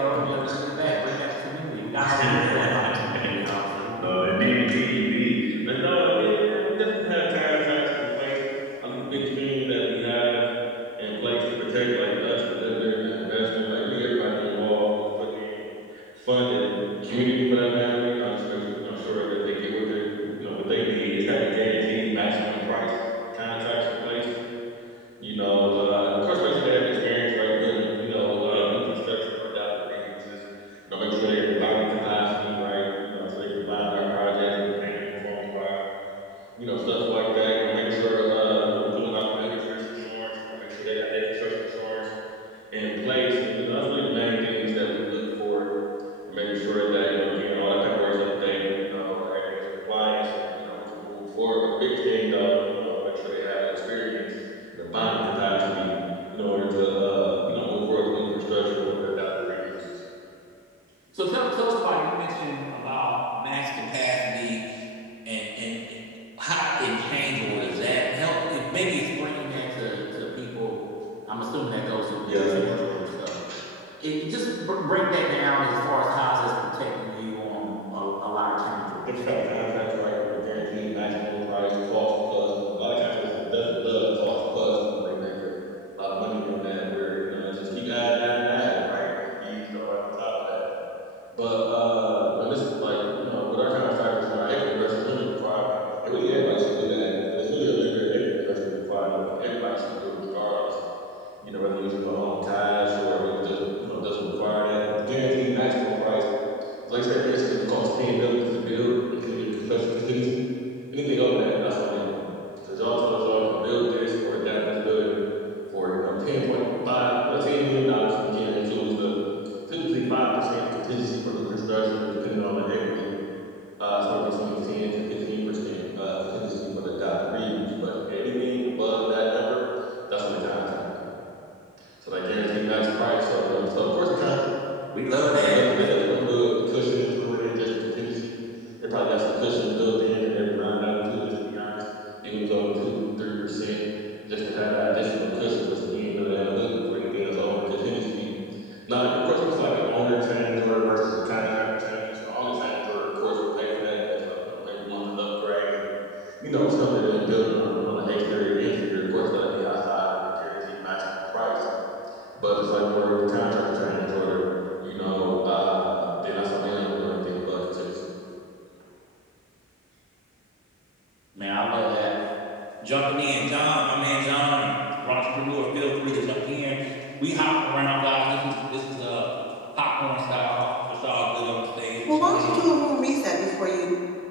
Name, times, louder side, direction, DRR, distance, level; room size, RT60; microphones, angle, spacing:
voice 1, 0.0-4.0 4.4-4.5 61.1-64.9 65.3-66.0 66.4-70.8 71.3-73.4 74.0-79.1 134.9-135.6 171.3-172.1 172.8-174.8 175.0-176.9 177.2-179.3 179.7-182.6, right 1 dB, 30° right, -7 dB, 2.9 m, -26 dB
voice 2, 2.0-8.4 8.8-10.5 11.0-15.6 16.2-16.7 17.0-23.0 23.3-24.4 25.2-30.4 30.9-35.8 36.6-42.1 42.7-45.7 46.3-55.9 56.3-59.8 72.3-73.6 79.0-85.5 86.0-90.6 91.3-100.8 101.4-106.3 106.9-110.4 110.9-112.2 112.6-115.2 115.7-119.2 119.7-123.1 123.8-129.7 130.1-131.0 132.0-134.5 135.3-138.3 138.8-141.8 142.2-148.3 148.7-155.8 156.2-161.7 162.4-168.1, right 1 dB, 70° right, -7 dB, 3.7 m, -25 dB
voice 3, 182.1-183.9, equal, ahead, -8 dB, 2.8 m, -23 dB
25.5 x 9.2 x 2.9 m, 2.6 s
head